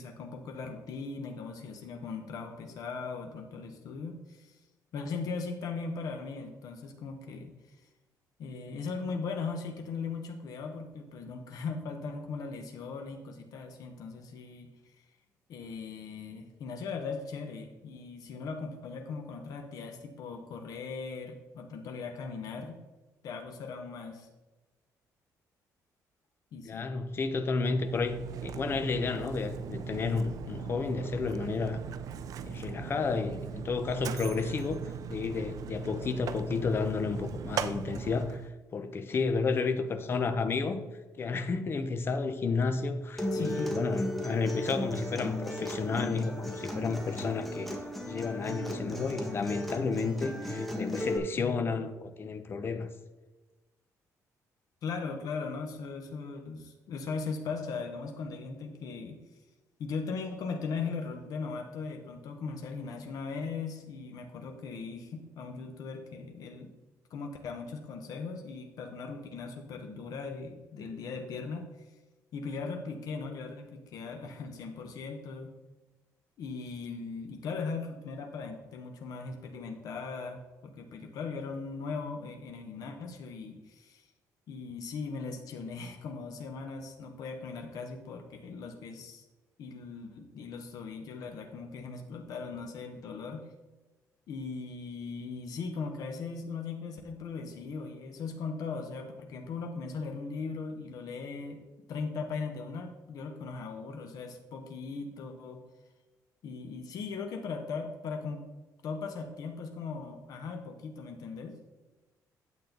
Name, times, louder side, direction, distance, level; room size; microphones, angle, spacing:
voice 1, 0.0-4.6 4.9-7.8 8.4-14.7 15.5-22.8 23.2-24.3 26.5-26.9 43.3-43.8 54.8-59.2 59.8-66.7 67.1-71.7 72.3-75.5 76.4-84.1 84.5-89.2 89.6-93.4 94.3-101.6 101.9-105.6 106.4-108.4 108.8-111.6, left 4 dB, 65° left, 1.2 m, -39 dB
voice 2, 26.7-31.8 32.4-40.8 41.2-47.8 48.0-52.9, left 4 dB, 35° left, 0.8 m, -31 dB
Mechanisms, 27.7-38.5, right 8 dB, 65° right, 0.5 m, -39 dB
Acoustic guitar, 43.2-51.2, left 1 dB, ahead, 1.4 m, -36 dB
9.4 x 7.6 x 3.9 m
cardioid pair, 145°, 7 cm